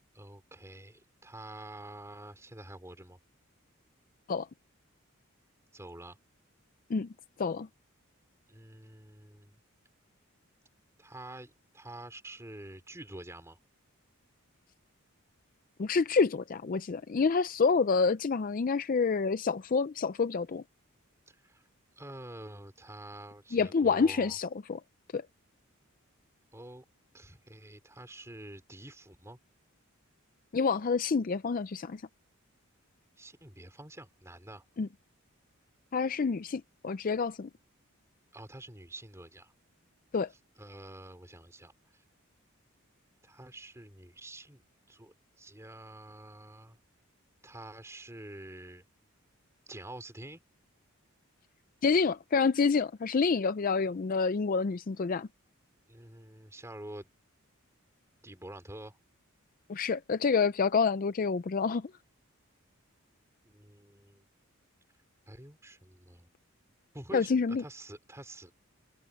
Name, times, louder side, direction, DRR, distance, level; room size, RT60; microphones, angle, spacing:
voice 1, 0.1-3.2 5.7-6.2 8.5-9.6 11.0-13.6 21.3-21.6 22.0-24.4 26.5-26.8 27.1-29.4 33.2-34.6 38.3-39.5 40.6-42.0 43.2-44.6 44.9-46.8 47.4-48.8 49.7-50.4 55.9-57.1 58.2-59.0 63.4-64.3 65.3-66.3 66.9-68.5, right 1 dB, 15° right, 3.8 m, -47 dB
voice 2, 15.8-20.6 23.5-24.8 25.1-25.2 30.5-32.0 34.8-34.9 35.9-37.5 40.1-40.3 51.8-55.3 59.7-61.9 67.1-67.6, left 5 dB, 40° left, 0.4 m, -28 dB
open air
head